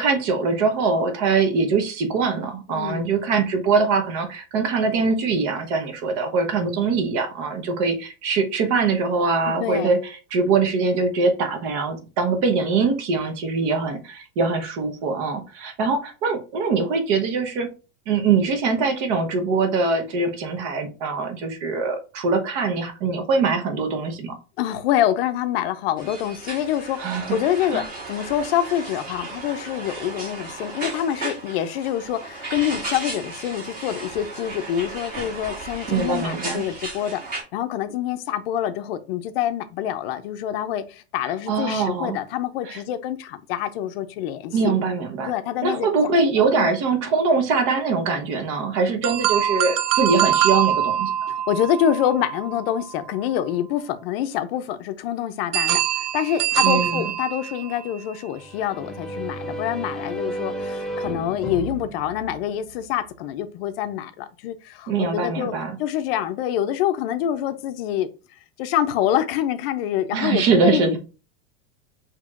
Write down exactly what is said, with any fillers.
看久了之后，他也就习惯了，嗯，嗯。就看直播的话，可能跟看个电视剧一样，像你说的，或者看个综艺一样啊，就可以吃吃饭的时候啊，或者是对。直播的时间就直接打开，然后当个背景音听，其实也很也很舒服，嗯。然后那那你会觉得就是，嗯，你之前在这种直播的这个平台，啊，就是除了看，你还你会买很多东西吗？啊，会，我跟着他们买了好多东西。因为就是说，我觉得这个怎么说，消费者哈，他就是有一点那种心因为他们是也是就是说根据消费者的心理去做的一些机制。比如说就是说先今明白天买了这明白。个直播的，然后可能今天下播了之后，你就再也买不了了。就是说他会打的是最实惠的，哦。他们会直接跟厂家就是说去联明系。白明白，对，他的那个价那会不会有点儿像冲动下单那种感觉呢？还是真的就是自己很需要那个东西呢？我觉得就是说买那么多东西，肯定有一部分，可能一小部分是冲动下单的。但是大多数嗯。大多数应该就是说是我需要的我才去买的，不然买来就是说可能也用不着，那买个一次，下次可能就不会再买了。就是我明白觉得就明白。就是这样，对，有的时候可能就是说自己就上头了，看着看着就然后也不是的是的。一定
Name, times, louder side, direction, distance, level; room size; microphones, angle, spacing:
voice 1, 0.0-17.7 18.1-24.3 27.0-27.4 27.7-27.8 35.9-36.6 41.5-42.2 42.6-42.8 44.5-45.3 45.6-51.1 56.6-57.1 64.9-65.8 70.1-71.0, right 4 dB, 45° right, 1.0 m, -23 dB
voice 2, 2.7-3.1 9.4-10.0 24.6-44.7 45.3-45.9 46.4-46.8 51.3-65.5 65.8-68.1 68.6-71.0, left 11 dB, 55° left, 0.6 m, -26 dB
sound 1, 26.0-37.4, right 3 dB, 25° right, 1.8 m, -35 dB
sound 2, 49.0-53.1 55.5-57.9, right 11 dB, 90° right, 0.5 m, -24 dB
sound 3, 58.4-63.1, right 1 dB, ahead, 0.5 m, -33 dB
6.6 x 3.0 x 2.4 m
supercardioid pair, 160°, 35 cm